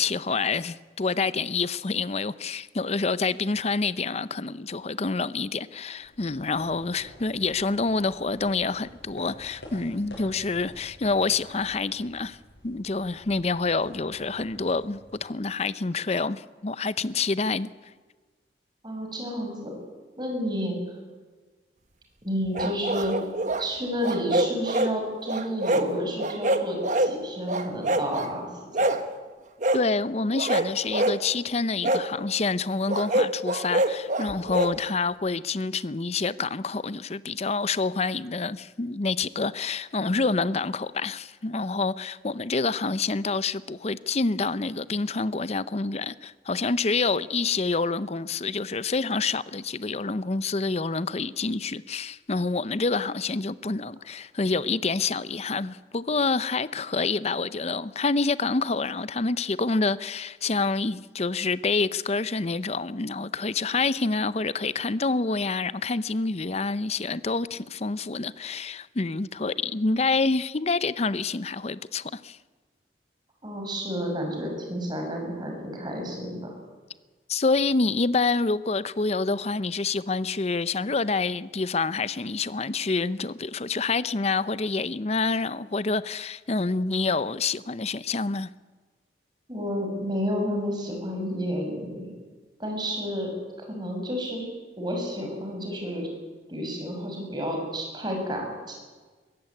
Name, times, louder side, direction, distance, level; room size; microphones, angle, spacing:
voice 1, 0.0-12.4 12.6-17.7 29.7-72.4 77.3-88.5, left 4 dB, 35° left, 0.6 m, -27 dB
sound 1, 6.0-15.6, equal, 90° left, 7.8 m, -49 dB
voice 2, 18.8-19.7 20.2-20.8 22.2-23.2 23.6-28.5 28.8-29.0 73.4-76.5 89.5-92.1 92.6-93.3 93.7-94.5 94.8-96.1 96.5-98.7, equal, 25° right, 6.4 m, -30 dB
sound 2, 22.5-23.7 24.0-24.9 25.3-25.9 26.2-27.1 27.5-28.3 28.7-29.0 29.6-29.8 30.3-31.2 31.8-32.1 32.9-34.7, right 1 dB, 45° right, 1.3 m, -25 dB
22.0 x 16.0 x 9.7 m
head